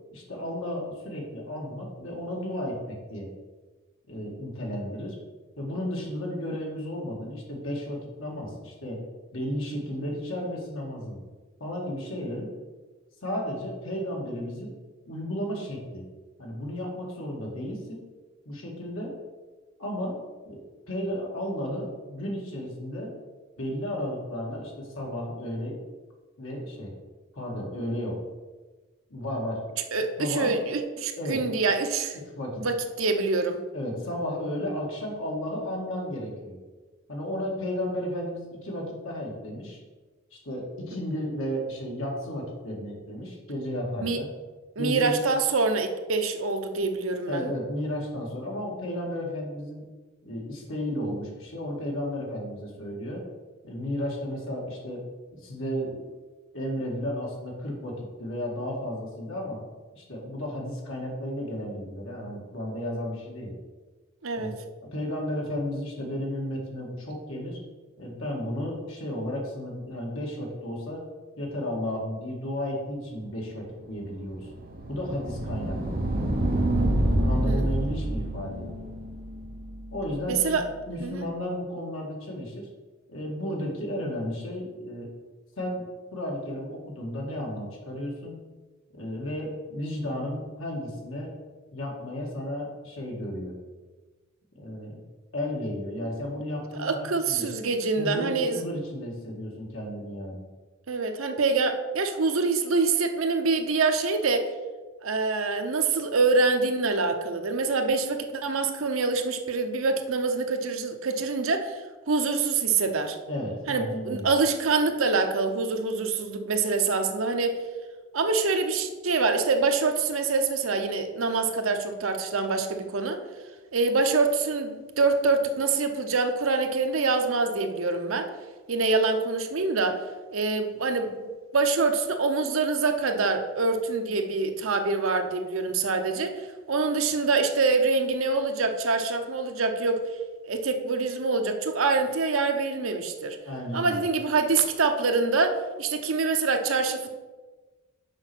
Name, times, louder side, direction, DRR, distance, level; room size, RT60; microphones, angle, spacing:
voice 1, 0.1-3.3 4.1-5.2 5.6-9.0 9.3-11.2 11.6-12.5 13.2-14.7 15.1-16.1 16.4-18.0 18.5-19.2 19.8-20.6 20.9-23.1 23.6-25.8 26.4-27.0 27.3-28.2 29.1-29.7 30.2-30.6 31.2-31.5 32.2-32.7 33.7-36.6 37.1-39.8 40.3-44.3 44.8-45.2 47.3-49.9 50.2-53.2 53.6-55.0 55.4-56.0 56.5-59.6 59.9-63.6 64.3-64.5 64.9-67.6 68.0-71.1 71.4-74.5 74.9-76.0 77.0-78.7 79.9-80.6 80.9-82.7 83.1-85.1 85.6-85.8 86.1-88.4 88.9-91.3 91.7-93.6 94.5-95.0 95.3-97.5 98.0-100.4 113.3-114.3 143.5-144.0, left 1 dB, 70° left, -1 dB, 2.0 m, -33 dB
voice 2, 29.9-32.2 32.6-33.6 44.0-44.2 44.8-47.4 64.2-64.5 77.4-77.7 80.3-80.6 81.0-81.3 96.8-98.6 100.9-104.5 105.0-111.8 112.1-113.2 113.7-117.6 118.1-123.2 123.7-128.3 128.7-130.0 130.3-131.2 131.5-136.4 136.7-140.1 140.4-143.4 143.7-147.1, right 4 dB, 70° right, 6 dB, 0.8 m, -25 dB
sound 1, 73.8-80.7, right 1 dB, 40° right, 0.9 m, -28 dB
6.3 x 4.8 x 6.2 m, 1.3 s
head